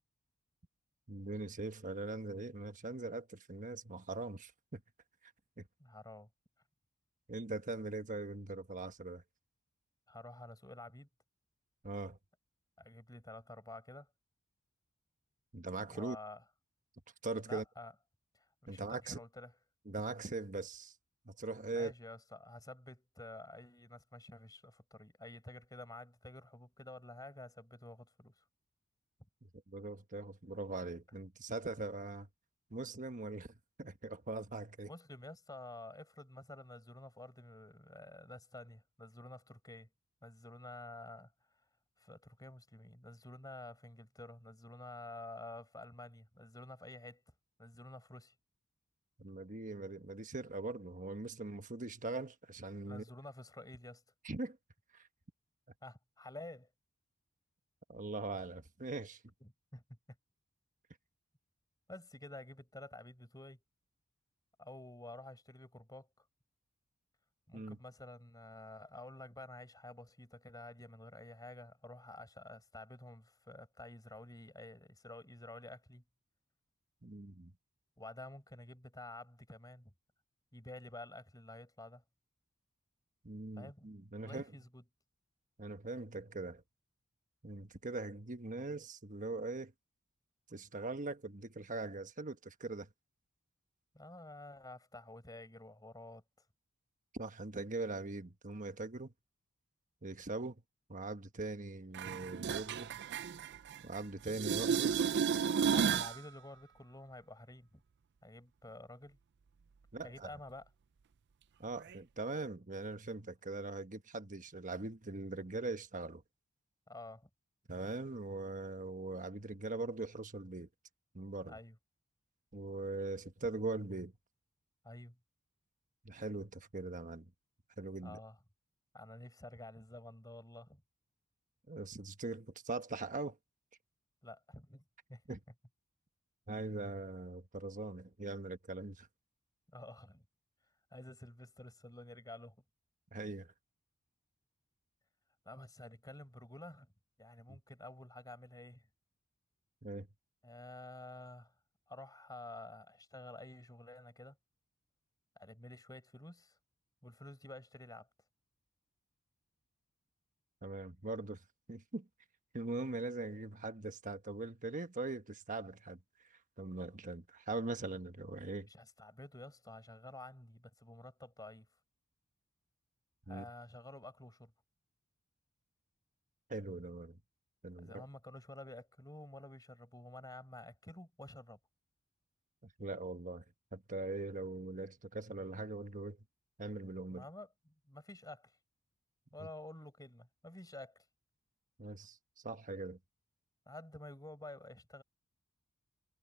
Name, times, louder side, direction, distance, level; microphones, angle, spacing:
voice 1, 1.1-4.8 5.6-5.7 7.3-9.2 11.8-12.2 15.5-16.2 17.2-17.6 18.7-19.2 19.9-20.9 21.2-21.9 29.7-32.3 32.7-34.9 49.2-53.0 54.2-54.6 54.9-55.1 57.9-59.2 67.5-67.8 77.0-77.5 83.2-84.5 85.6-86.6 87.4-89.7 90.5-92.9 97.1-99.1 100.0-100.6 100.9-103.0 103.8-105.1 109.9-110.3 111.6-116.2 117.7-120.7 121.1-121.6 122.5-124.1 126.0-127.3 127.8-128.2 131.7-133.4 135.3-135.4 136.5-139.1 143.1-143.5 147.5-147.6 149.8-150.1 160.6-161.4 161.7-162.1 162.5-166.0 166.3-168.7 173.3-173.4 176.5-177.2 177.6-178.0 182.6-183.4 183.7-186.2 186.6-187.2 191.8-192.2 192.4-193.0, right 3 dB, 35° right, 1.3 m, -41 dB
voice 2, 5.8-6.3 10.1-11.1 12.8-14.1 15.9-16.4 17.4-17.9 18.3-19.5 21.7-28.4 34.9-39.9 40.2-41.3 42.0-47.2 47.6-48.3 52.9-54.0 55.8-56.7 59.4-60.0 61.9-63.6 64.6-66.2 67.5-76.0 78.0-79.9 80.5-82.0 83.6-83.9 84.2-84.8 93.9-96.2 105.7-107.8 108.2-109.2 110.0-110.6 116.9-117.3 121.5-121.8 124.8-125.2 128.0-128.4 128.9-130.8 134.2-134.8 135.1-135.2 139.7-140.2 140.9-142.6 145.5-146.9 147.2-148.9 150.4-151.5 151.9-154.4 155.4-156.6 157.0-158.1 168.7-171.7 173.3-174.5 177.8-181.6 187.1-188.6 189.3-191.0 193.7-195.0, left 2 dB, 15° left, 5.6 m, -51 dB
sound 1, 101.9-104.0 104.3-106.2 111.9-112.0, right 7 dB, 55° right, 0.4 m, -33 dB
head